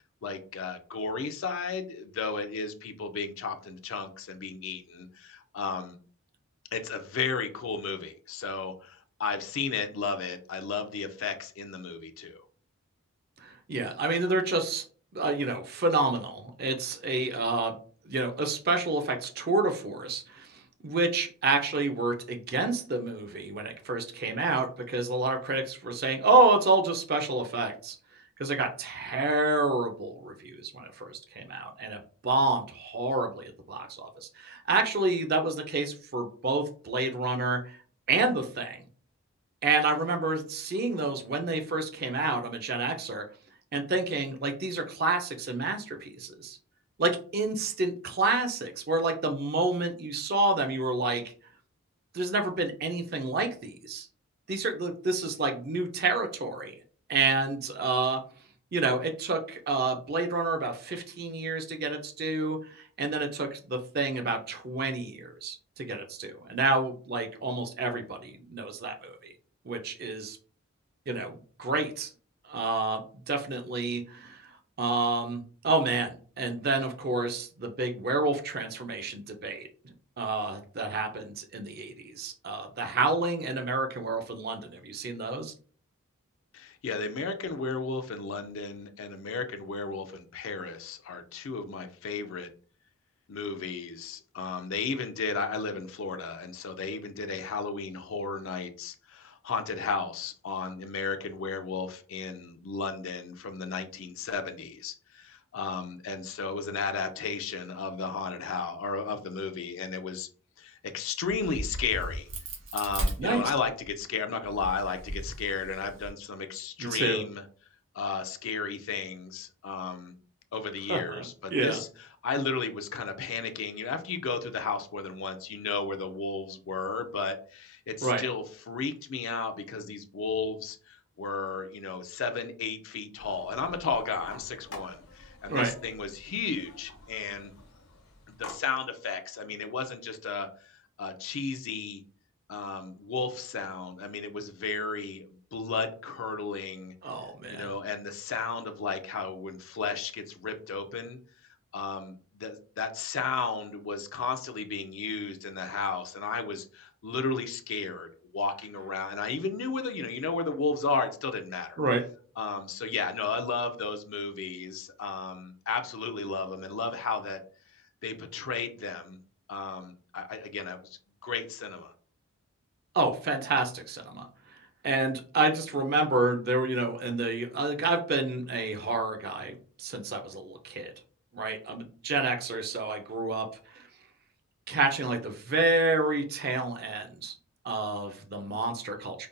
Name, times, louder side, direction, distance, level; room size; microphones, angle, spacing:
voice 1, 0.2-6.0 6.7-12.4 86.5-92.5 93.3-110.3 110.6-112.3 112.7-117.4 117.9-120.1 120.5-121.9 122.2-137.5 138.3-142.0 142.5-146.9 147.5-151.2 151.7-161.8 162.4-167.4 167.7-169.2 169.5-171.9, left 5 dB, 65° left, 0.4 m, -34 dB
voice 2, 13.4-14.8 15.1-17.8 18.1-28.0 28.4-37.8 38.1-38.8 39.6-43.2 43.7-46.6 47.0-51.2 52.1-54.1 54.5-56.7 57.1-58.2 58.7-69.3 69.7-70.4 71.1-72.1 72.5-74.4 74.8-85.5 113.2-113.4 116.8-117.2 120.9-121.8 128.0-128.2 135.5-135.7 147.0-147.7 161.8-162.0 172.9-174.3 174.8-180.9 181.3-183.5 183.7-183.8 184.7-187.3 187.6-189.3, right 3 dB, 45° right, 0.5 m, -29 dB
Crack, 111.3-113.9 114.4-116.1, right 1 dB, 60° right, 1.4 m, -35 dB
sound 1, 133.2-138.6, left 2 dB, 85° left, 1.0 m, -49 dB
5.2 x 2.2 x 2.5 m
head